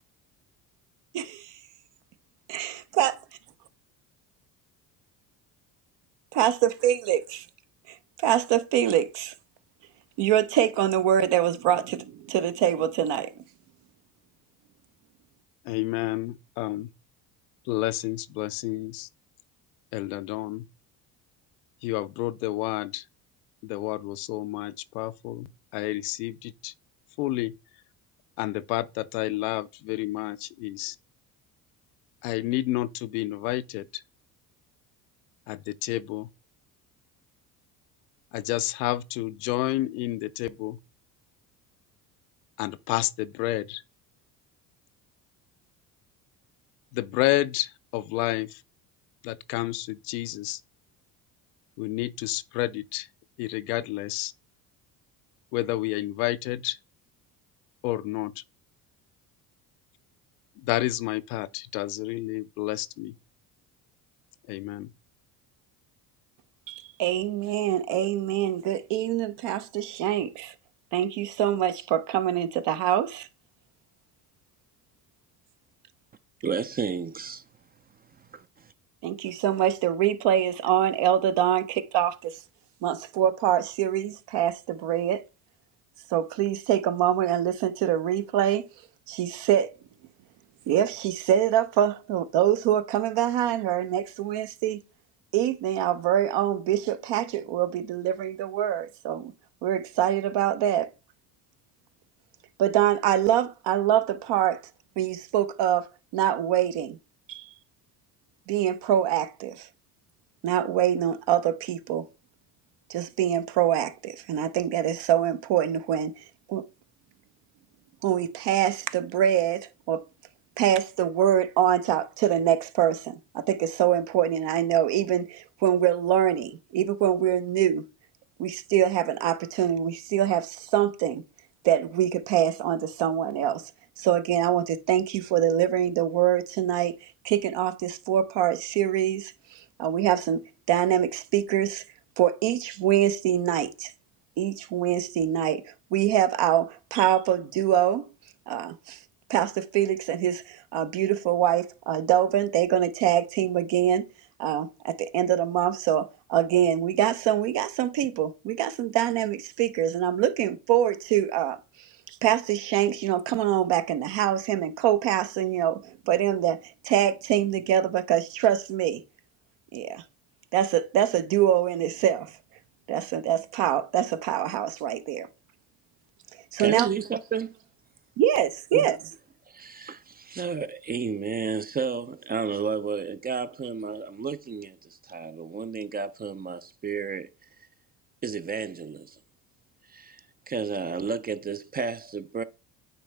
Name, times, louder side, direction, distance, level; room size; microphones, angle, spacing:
voice 1, 1.1-1.5 2.5-2.7 3.0-3.1 6.4-7.4 7.9-8.0 8.2-9.3 10.2-13.3 66.7-70.5 70.9-73.3 79.0-82.3 82.8-85.2 86.1-88.6 89.1-89.7 90.7-94.8 95.3-99.3 99.6-100.9 102.6-104.6 105.0-105.9 106.1-107.0 107.3-107.5 108.5-109.7 110.4-112.1 112.9-116.1 116.5-116.6 118.0-120.0 120.6-127.8 128.4-131.2 131.6-133.6 134.0-136.9 137.2-139.3 139.8-141.8 142.2-143.9 144.4-148.1 148.5-149.0 149.3-154.1 154.4-161.6 162.2-169.0 169.7-170.0 170.5-172.3 172.9-175.3 176.5-176.9 178.2-179.0, right 11 dB, 60° right, 0.8 m, -24 dB
voice 2, 15.6-16.9 17.6-19.1 19.9-20.7 21.8-23.1 23.6-26.7 27.2-27.5 28.4-31.0 32.2-34.0 35.5-36.3 38.3-40.8 42.6-43.8 46.9-48.6 49.2-50.6 51.8-53.1 53.4-54.3 55.5-56.8 57.8-58.4 60.6-63.2 64.5-64.9, left 16 dB, 75° left, 0.5 m, -30 dB
voice 3, 76.4-77.4 78.3-78.5 176.6-177.5 178.7-178.9 179.5-187.3 188.2-189.2 189.9-190.2 190.5-192.4, right 5 dB, 20° right, 0.4 m, -32 dB
9.0 x 3.2 x 3.3 m
hypercardioid pair, 65°, 47 cm